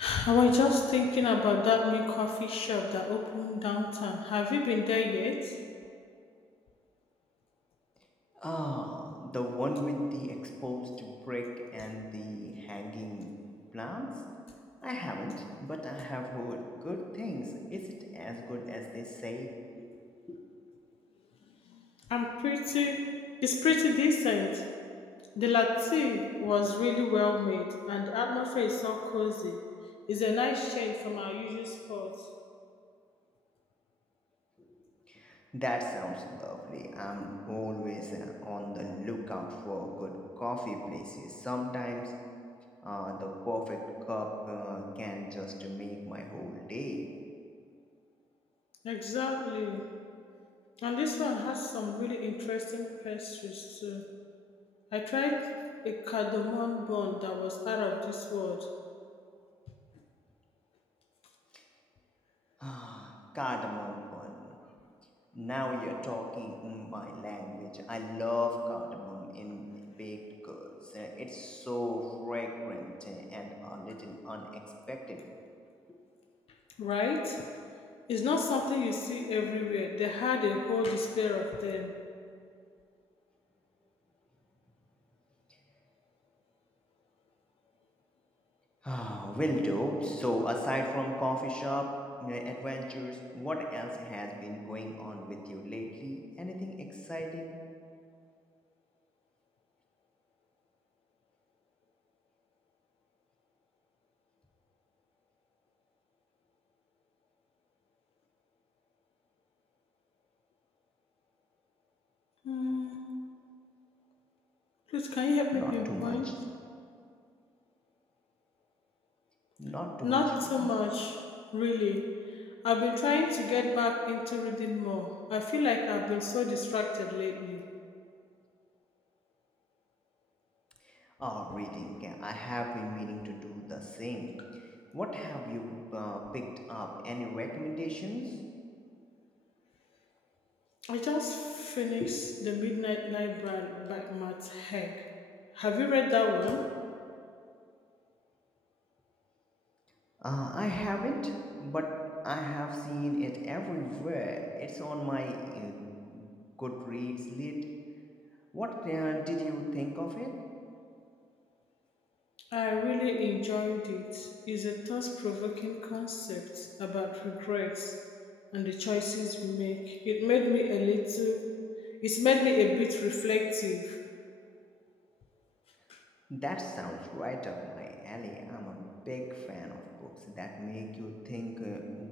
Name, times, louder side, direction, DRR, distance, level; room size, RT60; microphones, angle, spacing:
voice 1, 0.0-5.6 22.1-23.2 23.4-24.7 25.4-29.6 30.1-32.3 48.8-49.9 50.8-54.1 54.9-58.7 76.8-77.6 78.1-82.0 112.4-113.3 114.9-116.3 120.0-121.2 121.5-127.6 140.8-145.1 145.5-146.8 162.5-168.0 168.5-171.5 172.0-174.0 175.9-176.0, left 5 dB, 55° left, 4 dB, 0.4 m, -30 dB
voice 2, 8.3-13.3 13.7-14.1 14.8-19.5 19.8-19.9 35.1-42.1 42.8-43.8 44.1-47.0 61.5-61.6 62.6-64.6 65.3-69.6 70.0-70.2 70.4-74.6 74.9-75.2 88.8-91.9 92.2-97.6 115.5-116.3 119.6-120.2 120.6-120.7 130.8-138.4 142.0-142.1 150.2-151.9 152.2-156.3 156.6-157.6 158.5-160.3 176.3-182.1, left 1 dB, 10° left, 1 dB, 0.9 m, -37 dB
7.5 x 3.0 x 4.5 m, 2.4 s
hypercardioid pair, 45°, 11 cm